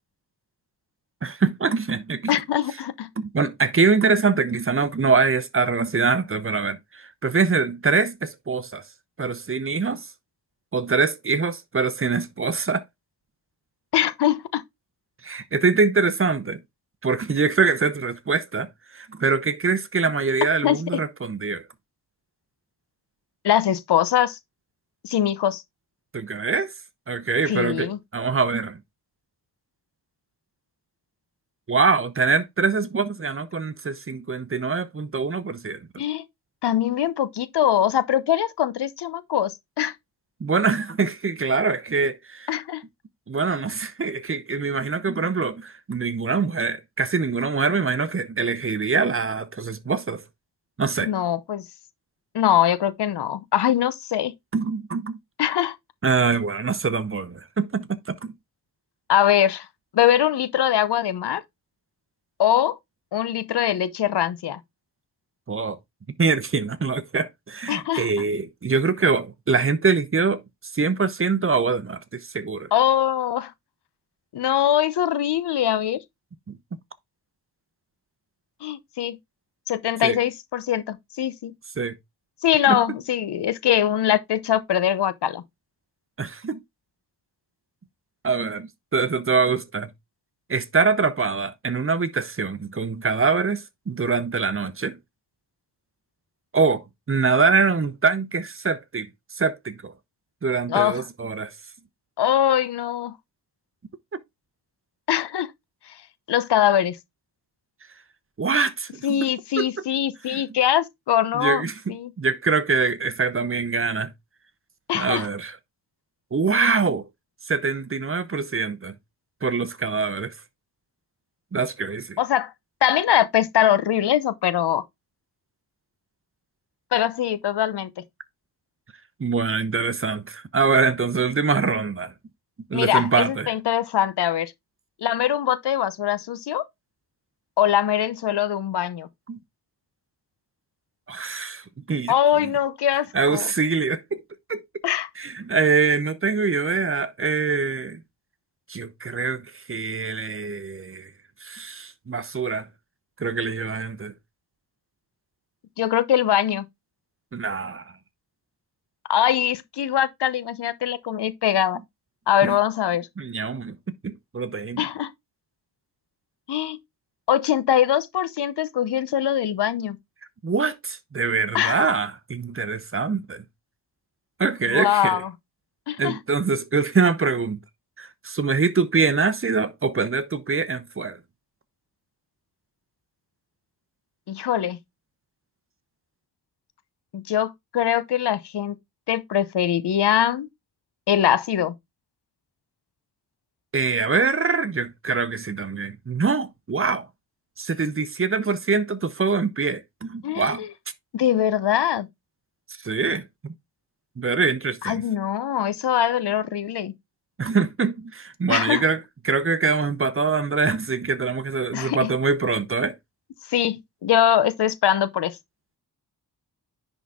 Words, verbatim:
Ok, ok. Bueno, aquí lo interesante, quizá no, no vayas a relacionarte, pero a ver, ¿prefieres tener tres esposas, pero sin hijos? ¿O tres hijos, pero sin esposa? Esto está interesante, porque yo creo que esa es tu respuesta, pero ¿qué crees que la mayoría del mundo Sí. respondió? Las esposas sin hijos. ¿Tú crees? Ok, pero que, Sí. vamos a ver. Wow, tener tres esposas ganó con cincuenta y nueve punto uno por ciento. También bien poquito. O sea, ¿pero qué harías con tres chamacos? Bueno, claro, es que, bueno, no sé, es que, que me imagino que, por ejemplo, ninguna mujer, casi ninguna mujer me imagino que elegiría las tres esposas. No sé. No, pues, no, yo creo que no. Ay, no sé. Ay, bueno, no sé tampoco. A ver, ¿beber un litro de agua de mar o un litro de leche rancia? Wow, mierda, loca. Eh, yo creo que la gente eligió cien por ciento agua de mar, estoy seguro. Oh, no, es horrible. A ver, sí, setenta y Sí, seis por ciento. Sí, sí. sí. Sí, no, sí, es que un lácteo echado a perder guacala. A ver, esto, esto te va a gustar. Estar atrapada en una habitación con cadáveres durante la noche o nadar en un tanque sépti- séptico durante Oh, dos horas. ay, no. Los cadáveres. ¿What? Sí, sí, sí, sí, qué asco, Yo, no, sí. yo creo que esa también gana. A ver. ¡Wow! setenta y nueve por ciento por los cadáveres. That's crazy. O sea, también ha de apestar horrible eso, pero, pero sí, totalmente. Bueno, interesante. A ver, entonces, última ronda. El Mira, eso está desempate. interesante, a ver. ¿Lamer un bote de basura sucio o lamer el suelo de un baño? Ay, no, qué asco. Auxilio. Eh, no tengo idea. Eh, yo creo que eh, basura. Creo que eligió la gente. Yo creo que el baño. Nah. Ay, es que guacala, imagínate la comida ahí pegada. A ver, vamos a ver. Ñam. Proteína. ochenta y dos por ciento escogió el suelo del baño. What? De verdad. Interesante. Ok, ok. Wow. Entonces, última pregunta. ¿Sumergir tu pie en ácido o prender tu pie en fuego? Híjole, yo creo que la gente preferiría el ácido. Eh, a ver, yo creo que sí también. No, wow. Setenta y siete por ciento tu fuego en pie. Wow. De verdad. Sí, very Ay, interesting. no, eso va a doler horrible. Bueno, yo creo, creo que quedamos empatados, Andrés, así que tenemos que hacer ese empate muy pronto, ¿eh? Sí, yo estoy esperando por eso.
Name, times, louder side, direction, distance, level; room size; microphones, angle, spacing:
voice 1, 1.2-2.4 3.2-8.8 9.2-10.1 10.7-12.8 15.2-16.6 17.0-21.6 26.1-26.7 27.1-28.8 31.7-35.8 40.4-42.5 43.3-50.2 50.8-51.1 54.5-55.2 56.0-58.3 65.5-65.8 66.2-70.4 70.7-72.7 76.5-76.6 80.0-80.2 81.8-81.9 82.7-82.8 86.2-86.6 88.2-89.9 90.5-95.0 96.5-99.1 99.3-99.9 100.4-101.5 108.4-109.3 109.6-109.7 110.3-110.4 111.3-114.1 114.9-115.6 116.3-117.1 117.5-118.9 119.4-120.3 121.5-122.2 129.2-132.1 132.7-133.5 139.3-139.4 141.1-142.1 143.1-144.2 144.5-144.6 145.2-148.0 148.7-151.1 151.4-152.7 153.2-154.1 157.3-157.8 162.4-162.6 163.2-163.8 164.0-164.9 170.4-173.4 174.4-175.2 176.0-177.6 178.0-181.2 193.7-197.1 197.6-200.6 202.8-203.5 204.2-205.0 207.4-212.9, right 4 dB, 35° right, 0.9 m, -24 dB
voice 2, 2.3-3.1 13.9-14.6 20.6-20.8 23.4-24.4 25.0-25.6 27.5-28.0 36.0-36.2 36.6-39.5 39.8-39.9 42.5-42.8 51.0-51.6 52.3-54.3 55.4-55.7 59.1-59.7 59.9-61.4 62.4-62.8 63.1-64.6 67.7-68.1 72.7-73.5 74.3-76.0 78.6-79.2 79.7-81.5 82.4-85.4 100.7-101.0 102.2-103.1 105.1-105.5 106.3-107.0 109.0-112.1 114.9-115.3 122.2-122.5 122.8-124.8 126.9-127.9 132.7-134.5 135.0-136.6 137.6-139.1 142.1-143.5 144.8-145.1 155.8-156.6 159.1-161.8 162.3-163.1 164.8-165.1 166.5-166.8 167.3-170.0 171.5-171.9 174.6-175.3 175.9-176.2 184.3-184.8 187.1-188.8 189.1-190.5 191.1-191.7 200.2-200.7 201.1-202.1 204.8-206.9 208.5-208.8 211.7-212.1 213.5-215.4, left 11 dB, 90° left, 0.8 m, -22 dB
10.0 x 4.0 x 3.6 m
wide cardioid pair, 95°, 39 cm